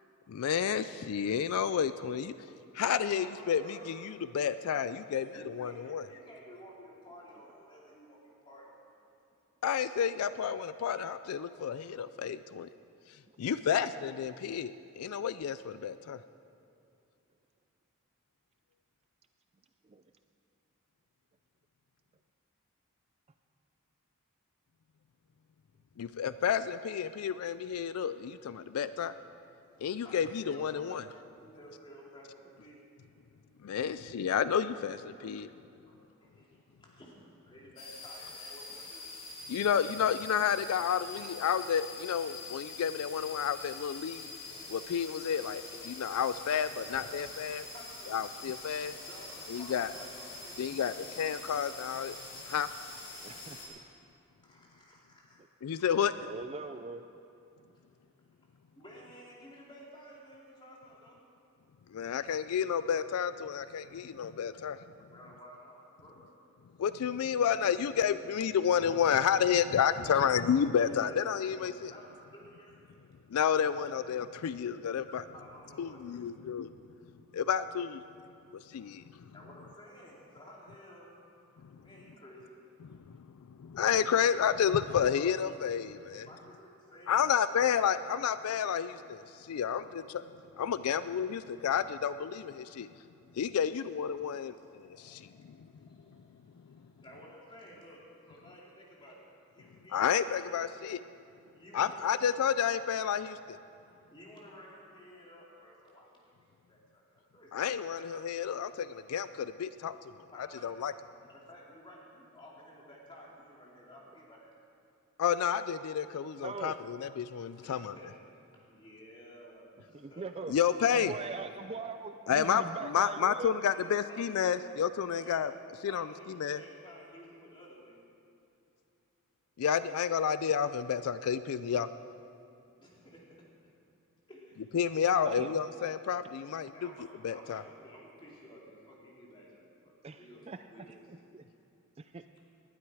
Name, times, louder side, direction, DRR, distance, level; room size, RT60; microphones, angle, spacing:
voice 1, 0.3-2.3 2.7-6.0 9.6-12.7 13.4-16.2 26.0-29.1 29.8-31.0 33.6-35.5 39.5-44.3 44.7-47.7 48.1-48.9 49.5-49.9 50.6-52.2 52.5-52.7 55.6-56.1 61.9-64.8 66.8-71.9 73.3-75.2 75.8-76.7 77.3-78.0 78.5-79.3 82.9-83.3 83.6-86.3 87.1-90.2 90.6-92.9 93.4-95.6 99.9-101.0 101.7-103.6 107.5-110.0 110.4-110.9 115.2-117.9 120.5-121.1 122.3-125.5 125.8-126.6 129.6-131.9 134.7-136.9 137.2-137.6, left 8 dB, 80° left, 14 dB, 0.4 m, -30 dB
voice 2, 3.0-3.9 5.1-9.0 29.6-31.0 31.4-32.8 35.1-35.3 35.9-39.1 46.7-47.2 47.6-48.2 49.0-51.9 53.2-53.7 54.4-55.9 57.8-58.1 58.7-61.3 63.9-64.1 65.1-66.4 70.0-73.0 75.1-76.3 78.7-79.0 79.3-81.3 81.7-82.9 84.9-85.4 86.1-87.6 90.8-91.1 92.8-92.9 93.5-93.9 94.5-99.3 99.5-100.7 101.5-102.3 103.9-107.5 107.9-108.0 110.3-110.7 111.3-114.6 117.6-118.1 118.7-120.6 123.7-124.5 125.1-125.4 125.9-128.0 132.8-133.2 134.3-134.8 136.7-141.1, equal, 20° left, -3 dB, 2.6 m, -54 dB
sound 1, 37.8-53.7, left 3 dB, 60° left, 3.8 m, -45 dB
voice 3, 53.2-53.6 56.2-57.0 116.4-116.8 119.9-120.5 121.0-123.5 135.2-135.6 140.0-140.6 141.1-141.4 142.0-142.2, right 4 dB, 25° right, 9 dB, 0.3 m, -41 dB
19.5 x 12.0 x 4.8 m, 2.6 s
head